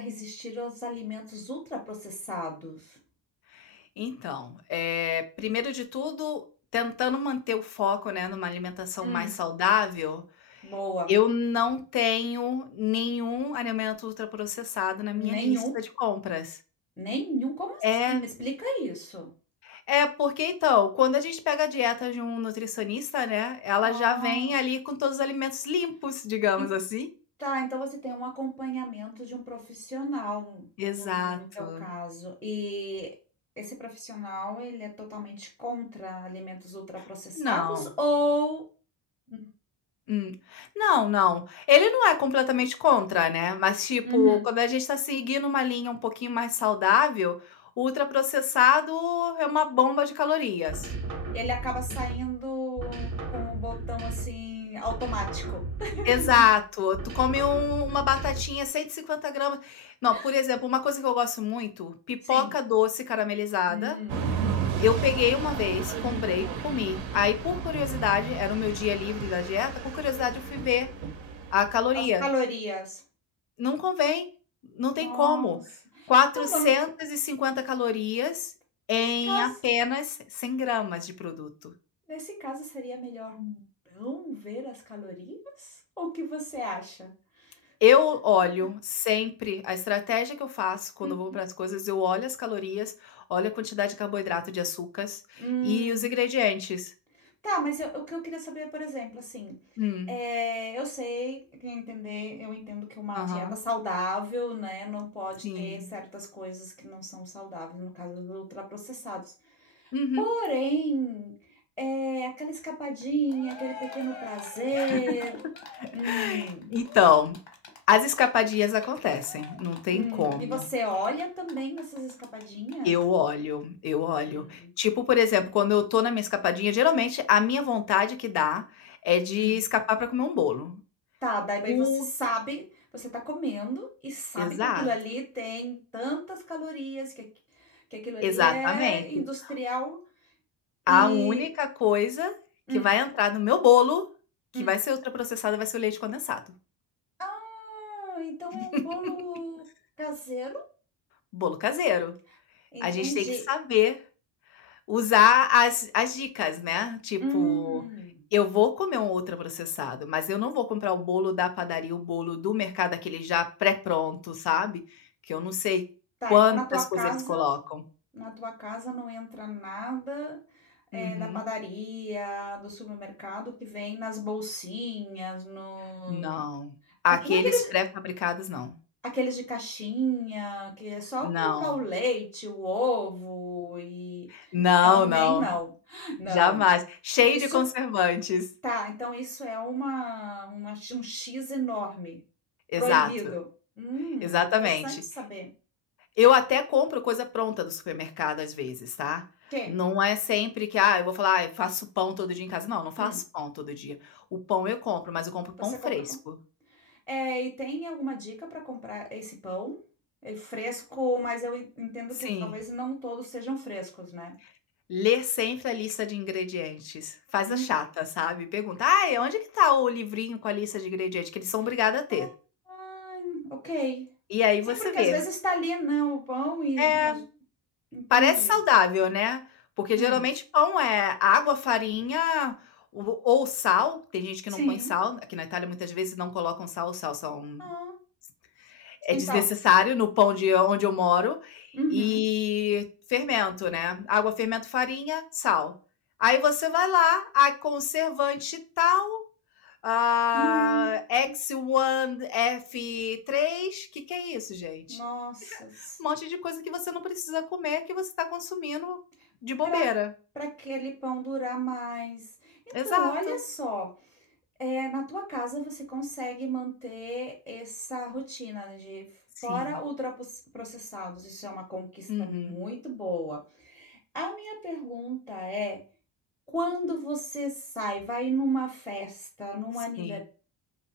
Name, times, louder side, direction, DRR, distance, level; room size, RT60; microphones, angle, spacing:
voice 1, 0.0-3.0 9.0-9.3 10.6-11.1 15.1-15.8 17.0-19.3 23.8-24.6 26.6-26.7 27.4-33.1 33.6-38.6 39.3-39.5 44.0-44.4 51.3-56.5 60.1-60.3 62.2-62.5 63.7-64.4 66.0-66.3 71.9-73.0 74.9-75.6 75.9-76.7 79.2-79.5 82.1-87.1 87.4-87.6 91.0-91.4 95.4-96.1 97.4-99.6 100.1-109.3 109.6-111.3 111.8-115.4 115.9-116.6 119.9-122.9 124.3-124.7 129.4-129.6 131.2-137.2 137.6-140.0 140.9-141.5 142.7-142.9 144.5-144.7 147.2-149.6 150.0-150.6 152.7-153.4 157.2-158.2 166.2-167.4 168.1-176.4 177.2-177.7 179.0-184.3 184.8-186.6 187.3-187.6 188.6-192.2 192.8-193.4 193.8-195.5 199.5-199.7 203.0-203.2 205.6-206.2 206.7-209.8 210.2-214.3 217.5-217.7 222.2-222.3 222.7-224.1 224.7-227.2 227.9-228.5 230.0-230.2 234.5-234.9 237.6-238.0 239.1-239.4 241.7-242.2 250.3-251.0 254.9-256.0 259.6-259.9 260.4-263.9 264.6-269.0 269.4-270.3 270.5-275.8 276.5-280.2, equal, 5° left, 0 dB, 0.4 m, -33 dB
voice 2, 4.0-6.4 6.7-10.2 11.1-15.6 16.0-16.6 17.8-18.3 19.6-27.1 30.8-31.9 37.4-37.9 40.1-47.3 47.8-50.9 56.1-64.0 64.8-70.9 71.5-72.2 73.6-74.3 74.7-75.6 76.1-78.5 78.9-81.5 87.8-96.9 99.8-100.1 103.1-103.6 105.4-105.9 109.9-110.2 114.8-115.1 115.8-117.4 117.9-120.7 122.8-130.8 131.7-132.0 134.4-134.9 138.2-139.0 140.9-142.3 142.7-144.0 144.6-146.4 148.5-148.8 151.3-152.1 152.8-154.0 154.9-157.8 158.3-164.8 165.3-165.8 166.3-166.6 166.9-167.8 170.9-171.4 176.1-176.7 177.0-178.8 181.2-181.8 184.3-185.5 186.2-188.5 192.7-193.4 194.2-195.0 196.2-199.2 199.7-204.0 204.5-206.4 212.2-212.6 214.9-222.3 224.3-225.2 226.8-227.2 228.1-229.4 229.8-232.5 232.9-237.7 238.7-241.7 241.9-242.8 243.1-245.7 246.2-249.2 249.8-255.0 255.5-255.6 256.0-259.0 259.4-260.1 262.7-263.4 269.5-269.8 272.1-272.5 280.0-280.2, left 9 dB, 60° left, 10 dB, 0.5 m, -26 dB
sound 1, 50.7-52.4 52.8-54.5 54.8-56.6 56.9-58.7, right 3 dB, 45° right, 0.6 m, -34 dB
sound 2, 64.1-72.1, right 7 dB, 85° right, 0.6 m, -33 dB
Cheering, 113.0-113.1 113.3-122.4 122.7-122.8 123.0-123.1, left 5 dB, 90° left, 0.9 m, -44 dB
2.8 x 2.0 x 2.7 m, 0.34 s
cardioid pair, 140°, 44 cm